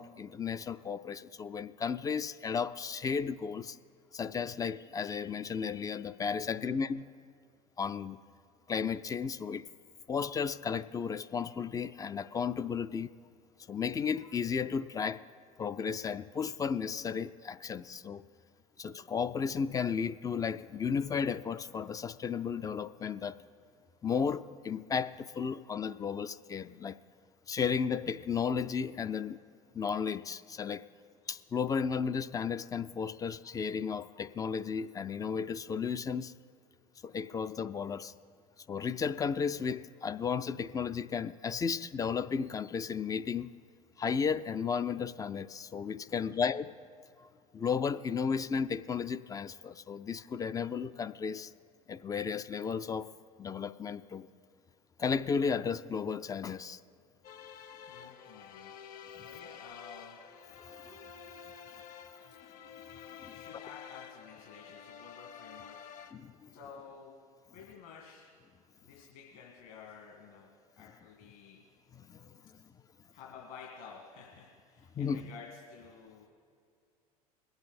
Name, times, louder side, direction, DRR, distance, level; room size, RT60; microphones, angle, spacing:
voice 1, 0.0-3.8 4.1-7.1 7.8-8.2 8.7-9.6 10.1-13.1 13.7-15.2 15.6-18.2 18.8-23.4 24.0-27.0 27.5-29.4 29.7-30.8 31.3-36.3 37.0-38.1 38.7-43.5 44.0-46.7 47.2-47.3 47.5-51.5 51.9-53.1 53.4-54.3 55.0-56.8 59.2-59.3 60.6-61.1 63.1-63.6 66.1-66.5 71.9-72.7 74.9-75.3, left 6 dB, 20° left, 12 dB, 0.4 m, -34 dB
voice 2, 6.4-6.8 46.1-46.4 57.5-58.7 59.2-60.2 63.3-67.2 67.5-68.3 68.8-70.5 70.8-71.6 73.1-76.3, left 6 dB, 60° left, -2 dB, 2.2 m, -52 dB
sound 1, 57.2-66.1, left 8 dB, 45° left, 1.0 m, -50 dB
21.5 x 8.0 x 4.2 m, 2.2 s
figure-of-eight pair, 75°, 20 cm